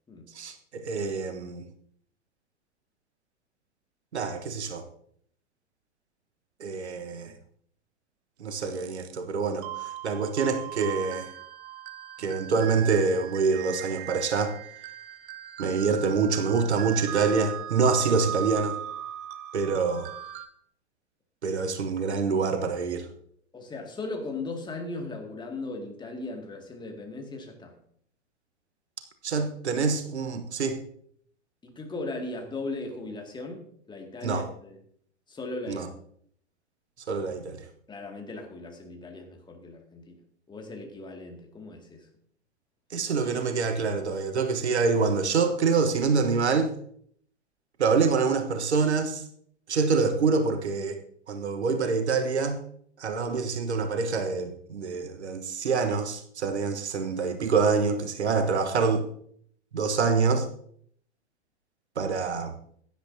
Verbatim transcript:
Mm. Ehm, Nada, qué sé yo. Eh, no sé a qué venía esto, pero bueno, la cuestión es que, que eventualmente voy a ir dos años para allá. Me divierte mucho, me gusta mucho Italia. No así los italianos, pero, pero es un gran lugar para vivir. O sea, solo con dos años laburando en Italia en relación de dependencia ya está. Ya tenés un... Sí, ¿Y qué cobrarías? ¿Doble de jubilación? ¿La Italia? no, Solo la Italia. no, solo la Italia. Claramente la jubilación de Italia es mejor que la Argentina. ¿O es el equivalente? ¿Cómo es eso? Eso es lo que no me queda claro todavía. Tengo que seguir averiguando. Yo creo, si no entendí mal, lo hablé con algunas personas. Yo esto lo descubro porque cuando voy para Italia, al lado mío se sienta una pareja de, de- de ancianos, o sea, tenían sesenta y pico de años, que se van a trabajar dos años para,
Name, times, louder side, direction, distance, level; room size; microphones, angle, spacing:
voice 1, 0.3-1.7 4.1-4.8 6.6-7.3 8.4-11.3 12.2-14.5 15.6-18.8 19.5-20.1 21.4-23.1 29.2-30.8 34.2-34.4 35.7-35.9 37.1-37.6 42.9-46.7 47.8-49.2 49.7-51.0 51.3-52.6 53.0-59.0 59.7-60.5 62.0-62.5, right 5 dB, 65° right, 1.3 m, -26 dB
sound 1, 8.6-9.2 9.6-20.5, right 11 dB, 45° right, 1.2 m, -38 dB
voice 2, 23.5-27.8 31.6-34.8 35.3-35.9 37.9-40.2 40.5-42.1, left 2 dB, 10° left, 2.1 m, -37 dB
16.5 x 10.5 x 2.7 m
figure-of-eight pair, 95°, 36 cm